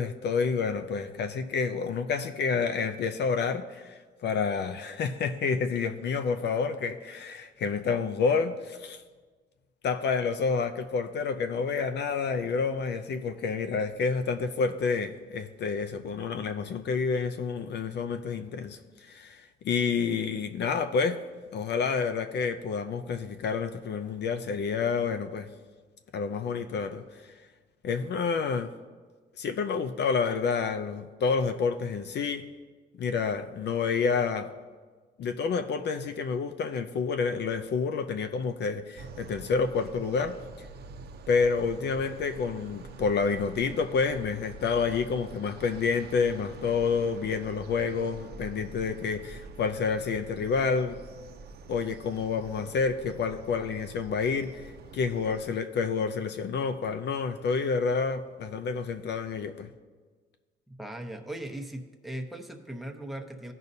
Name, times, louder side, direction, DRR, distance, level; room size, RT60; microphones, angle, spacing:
voice 1, 0.0-9.0 9.8-21.2 21.5-25.5 26.1-27.3 27.8-28.7 29.4-32.5 33.0-34.5 35.2-40.4 41.3-51.0 51.7-59.7, left 5 dB, 60° left, 8 dB, 0.5 m, -29 dB
sound 1, 38.9-55.5, right 4 dB, 55° right, 0.6 m, -46 dB
voice 2, 60.8-63.5, right 1 dB, ahead, 4 dB, 0.9 m, -38 dB
15.0 x 5.4 x 2.7 m, 1.4 s
cardioid pair, 90°, 20 cm